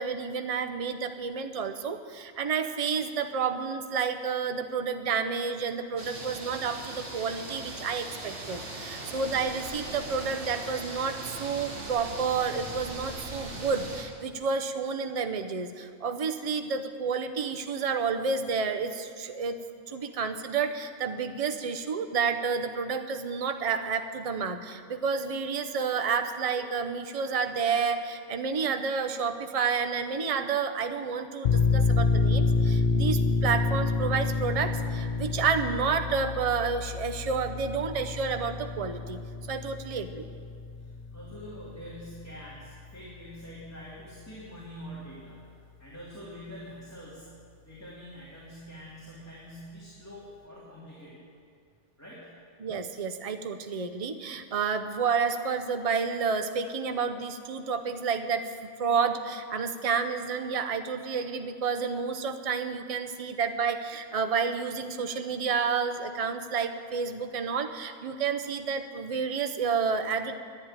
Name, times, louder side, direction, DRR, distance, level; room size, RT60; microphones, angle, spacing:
voice 1, 0.0-19.6 19.9-39.2 39.5-40.2 52.6-58.4 58.8-70.4, right 5 dB, 35° right, 8 dB, 0.7 m, -30 dB
sound 1, 6.0-14.0, right 2 dB, 70° right, 1.9 m, -39 dB
sound 2, 31.4-42.7, left 4 dB, 60° left, 0.6 m, -28 dB
voice 2, 40.8-45.5 45.8-47.4 47.6-51.2 52.0-52.3, equal, 15° left, -8 dB, 2.6 m, -45 dB
11.0 x 10.5 x 8.9 m, 2.3 s
omnidirectional pair, 1.2 m